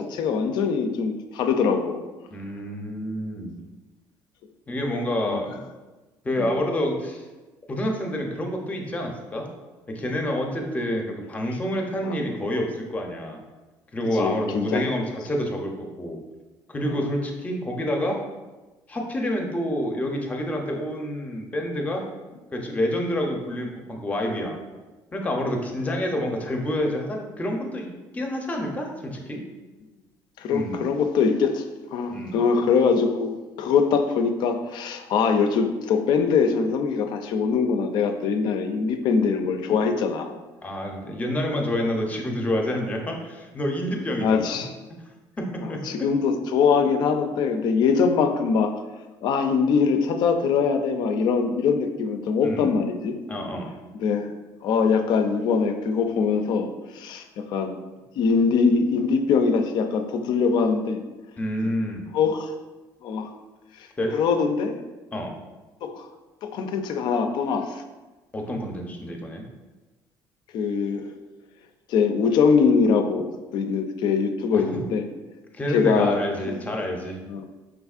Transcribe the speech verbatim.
자체가 완전히 좀 다르더라고. 음, 이게 뭔가, 그 아무래도 고등학생들은 그런 것도 있지 않았을까? 걔네는 어쨌든 그 방송을 타는 일이 거의 없을 거 아니야. 그리고 그치, 아무래도 무대 긴장. 경험 자체도 적을 거고. 그리고 솔직히 거기다가 하필이면 또 여기 자기들한테 온 밴드가 그 레전드라고 불릴 법한 그 와이비야. 그러니까 아무래도 긴장해서 뭔가 잘 보여야지 하나? 그런 것도 있긴 하지 않을까? 솔직히. 그런, 그런 음, 것도 있겠지. 아, 음, 어, 그래가지고, 그거 딱 보니까, 아, 요즘 또 밴드의 전성기가 다시 오는구나. 내가 또 옛날에 인디밴드 이런 걸 좋아했잖아. 아, 옛날에만 좋아했나? 너 지금도 좋아하지 않냐? 너 아, 인디병이잖아. 지, 아, 지금도 좋아하긴 하는데, 근데 예전만큼 막, 아, 인디를 찾아 들어야 돼, 막 이런, 이런 느낌은 좀 없단 음, 말이지. 어, 어. 네. 어, 약간 이번에 그거 보면서 약간 인디, 인디병이 다시 약간 돋으려고 하는데, 음, 어, 어, 네, 그러는데 어. 또, 또 콘텐츠가 하나 또 나왔어. 어떤 컨텐츠인데, 이번에? 그, 이제 우정잉이라고 또 있는 게 유튜버 있는데, 걔는 내가 걔가 알지. 잘 알지.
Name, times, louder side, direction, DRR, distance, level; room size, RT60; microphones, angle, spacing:
voice 1, 0.0-2.0 5.2-5.4 6.4-6.6 12.0-12.1 14.2-14.9 16.9-17.0 30.4-31.6 31.9-40.3 44.2-44.7 45.6-48.7 49.2-53.1 54.0-54.4 54.6-57.8 58.2-61.0 61.6-61.7 62.1-62.5 63.0-63.3 63.8-63.9 64.1-64.8 65.8-66.1 66.4-67.8 70.5-71.1 71.9-75.1 75.7-76.2 77.3-77.4, left 5 dB, 65° left, 6 dB, 0.4 m, -23 dB
voice 2, 2.3-3.6 4.7-5.6 6.2-7.2 7.7-9.5 9.9-13.4 13.9-16.2 16.7-18.2 18.9-22.0 22.5-24.6 25.1-29.4 30.5-30.8 32.1-32.4 40.6-44.6 45.4-45.8 52.4-52.7 53.3-53.7 61.4-62.1 64.0-64.1 65.1-65.4 68.3-69.4 74.5-74.8 75.5-77.2, left 1 dB, 20° left, 1 dB, 0.6 m, -28 dB
4.8 x 3.4 x 2.4 m, 1.2 s
cardioid pair, 140°, 8 cm